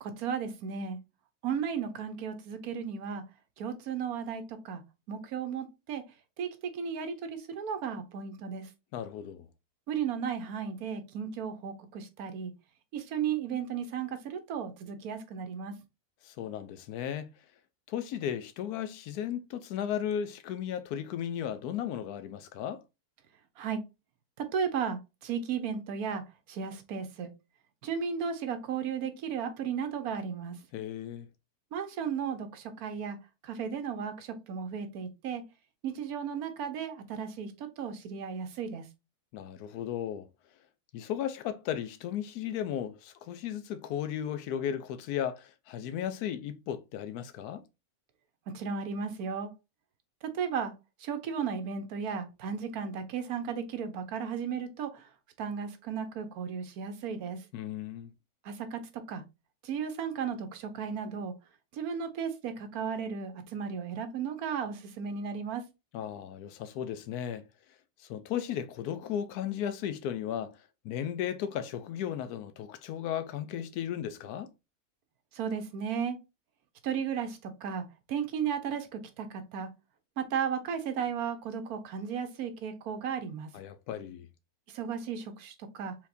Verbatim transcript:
コツはですね、オンラインの関係を続けるには、共通の話題とか目標を持って定期的にやり取りするのがポイントです。なるほど。無理のない範囲で近況を報告したり、一緒にイベントに参加すると続きやすくなります。そうなんですね。都市で人が自然とつながる仕組みや取り組みにはどんなものがありますか？はい。例えば、地域イベントやシェアスペース、住民同士が交流できるアプリなどがあります。へえ、マンションの読書会やカフェでのワークショップも増えていて、日常の中で新しい人と知り合いやすいです。なるほど。忙しかったり人見知りでも少しずつ交流を広げるコツや始めやすい一歩ってありますか？もちろんありますよ。例えば、小規模なイベントや短時間だけ参加できる場から始めると、負担が少なく交流しやすいです。うーん、朝活とか自由参加の読書会など、自分のペースで関われる集まりを選ぶのがおすすめになります。ああ、良さそうですね。その都市で孤独を感じやすい人には年齢とか職業などの特徴が関係しているんですか？そうですね。一人暮らしとか転勤で新しく来た方、また若い世代は孤独を感じやすい傾向がありまあ、す。やっぱり。忙しい職種とか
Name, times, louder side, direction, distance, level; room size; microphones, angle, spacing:
voice 1, 0.0-1.0 1.4-3.2 3.6-4.8 5.1-6.0 6.4-8.7 9.9-12.5 12.9-15.7 23.6-23.8 24.4-27.3 27.8-30.6 31.7-33.2 33.4-35.4 35.8-38.9 48.5-49.5 50.2-50.7 51.0-55.1 55.4-57.4 58.4-59.2 59.6-61.3 61.7-65.6 75.3-76.2 76.8-79.7 80.2-83.5 84.7-86.0, right 7 dB, 75° right, 1.3 m, -35 dB
voice 2, 8.9-9.5 16.2-17.3 17.9-22.8 30.7-31.3 39.3-40.3 40.9-47.6 57.5-58.1 65.9-67.4 68.1-70.6 70.8-74.5 83.5-84.3, left 9 dB, 85° left, 1.1 m, -35 dB
4.5 x 3.5 x 2.5 m
omnidirectional pair, 1.6 m